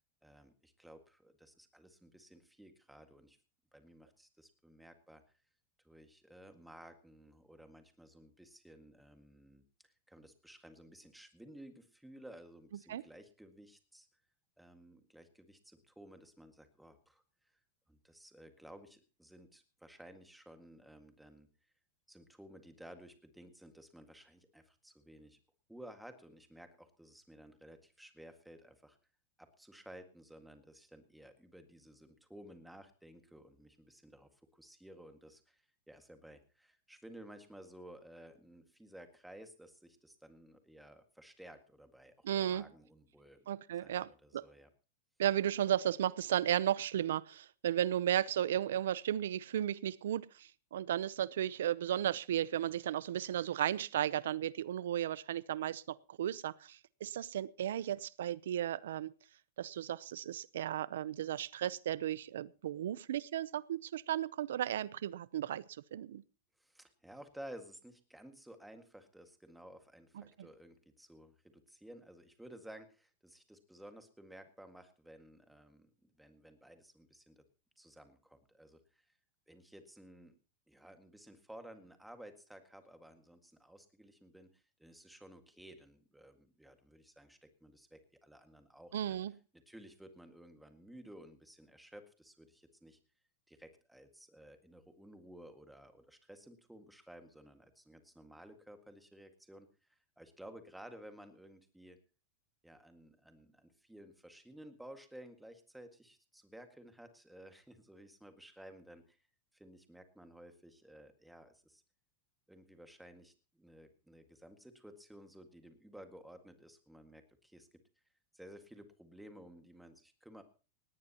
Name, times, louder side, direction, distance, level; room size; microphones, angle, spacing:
voice 1, 0.2-3.4 3.7-5.2 5.8-14.1 14.6-17.2 17.9-21.5 22.1-25.4 25.7-29.0 29.4-43.5 43.8-44.7 66.6-77.4 77.8-79.2 79.5-80.4 80.7-93.0 93.5-102.0 102.6-109.2 109.5-111.8 112.5-117.7 118.3-120.4, right 1 dB, 5° right, 1.9 m, -55 dB
voice 2, 42.2-42.7 43.5-44.5 45.2-59.1 59.6-65.6 65.9-66.2 88.9-89.3, right 11 dB, 90° right, 0.6 m, -34 dB
18.5 x 18.0 x 2.9 m
supercardioid pair, 155°, 0 cm